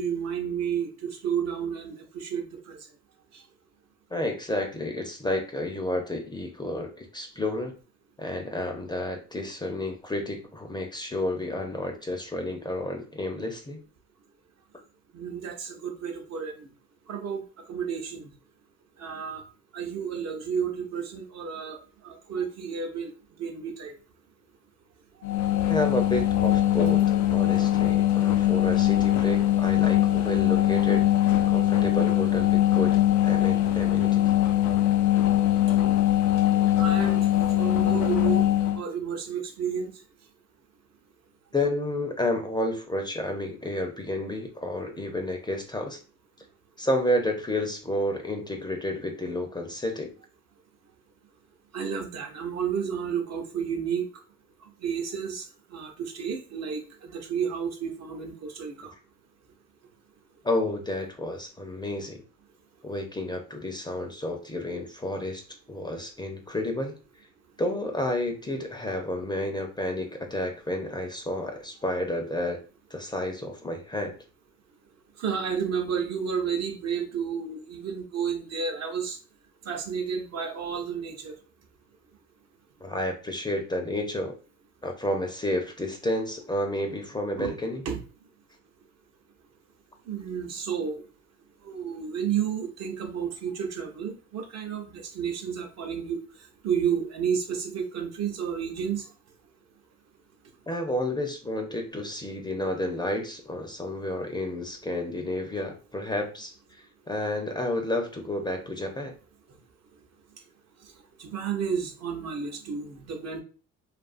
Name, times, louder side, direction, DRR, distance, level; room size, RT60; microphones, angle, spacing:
voice 1, 0.0-2.8 15.1-16.7 17.1-17.4 17.7-18.3 19.0-19.4 19.7-21.8 22.0-23.1 23.4-23.9 36.8-37.2 37.5-38.4 38.7-39.9 51.7-54.1 54.8-55.5 55.7-58.9 75.2-79.2 79.7-81.3 87.4-87.5 87.8-88.0 90.1-91.0 91.6-96.2 96.6-99.1 111.2-113.4, right 7 dB, 60° right, 3 dB, 0.7 m, -31 dB
voice 2, 4.1-7.8 8.2-13.8 25.7-31.0 31.5-34.3 41.5-46.0 46.8-50.1 60.4-62.2 62.8-67.0 67.6-72.6 72.9-74.1 82.8-84.3 84.8-87.8 100.7-106.5 107.1-109.2, left 1 dB, 15° left, 3 dB, 0.5 m, -31 dB
Engine of concrete mixer, 25.2-38.8, left 13 dB, 70° left, 0.5 m, -22 dB
2.6 x 2.4 x 2.4 m, 0.37 s
cardioid pair, 90°, 30 cm